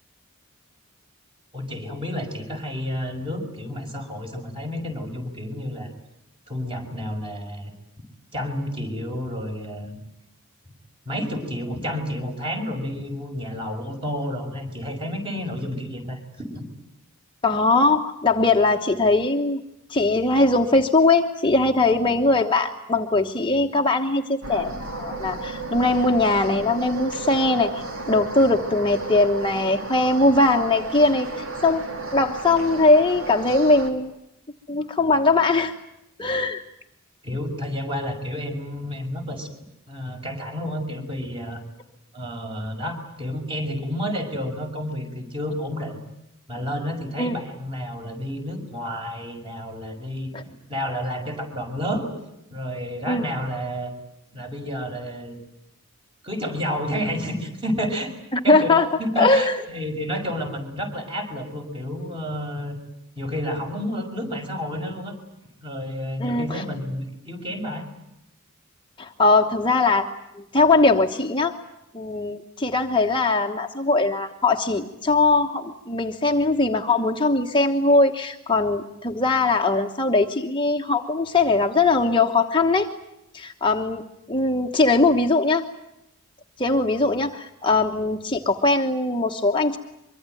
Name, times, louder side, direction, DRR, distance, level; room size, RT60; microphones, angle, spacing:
voice 1, 1.5-5.9 6.5-7.7 8.3-10.0 11.1-16.6 37.2-39.5 39.9-41.6 42.1-46.0 46.5-52.1 52.5-53.9 54.3-55.4 56.2-58.1 58.4-62.8 63.2-65.1 65.6-67.9, equal, 25° right, 3 dB, 5.9 m, -30 dB
voice 2, 17.4-19.6 19.9-31.3 31.6-31.8 32.1-34.1 34.7-35.7 36.2-36.6 47.2-47.4 50.3-50.4 53.0-53.2 58.3-58.9 59.2-59.6 66.2-66.6 69.0-70.1 70.4-71.5 71.9-82.9 83.3-85.6 86.6-89.8, left 3 dB, 20° left, 3 dB, 1.2 m, -20 dB
sound 1, 24.4-33.9, right 3 dB, 65° right, 3.6 m, -33 dB
24.0 x 24.0 x 9.2 m, 0.85 s
head